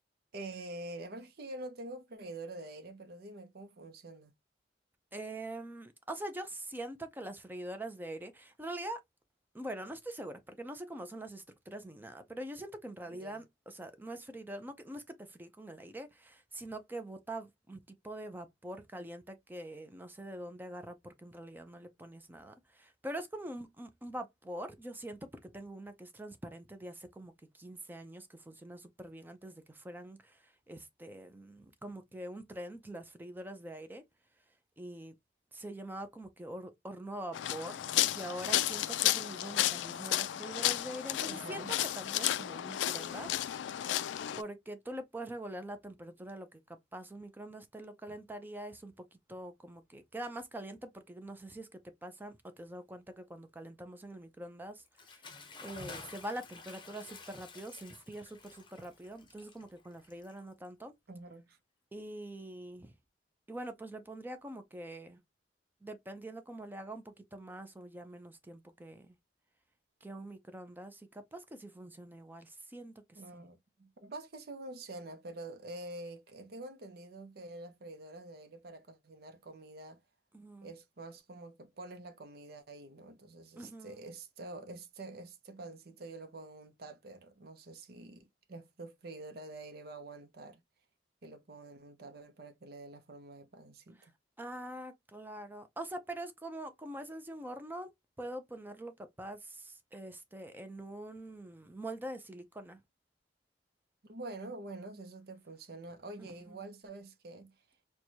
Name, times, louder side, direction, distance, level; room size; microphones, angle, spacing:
voice 1, 0.3-4.3 13.1-13.4 41.3-41.8 48.1-48.2 61.1-61.6 73.1-80.0 80.6-90.6 91.2-94.1 104.0-107.5, right 2 dB, 60° right, 0.7 m, -47 dB
voice 2, 5.1-9.0 9.5-34.0 34.8-35.1 35.5-43.4 44.4-46.6 46.9-55.3 55.6-60.9 61.9-62.9 63.5-65.2 65.8-69.1 70.0-73.5 80.3-80.7 83.6-84.0 94.4-97.9 98.2-102.8 106.2-106.6, right 1 dB, 10° right, 0.5 m, -44 dB
sound 1, 37.3-44.4, left 13 dB, 80° left, 0.3 m, -32 dB
Bathtub (filling or washing) / Splash splatter, 54.9-60.8, left 3 dB, 25° left, 0.7 m, -51 dB
4.5 x 2.2 x 2.7 m
head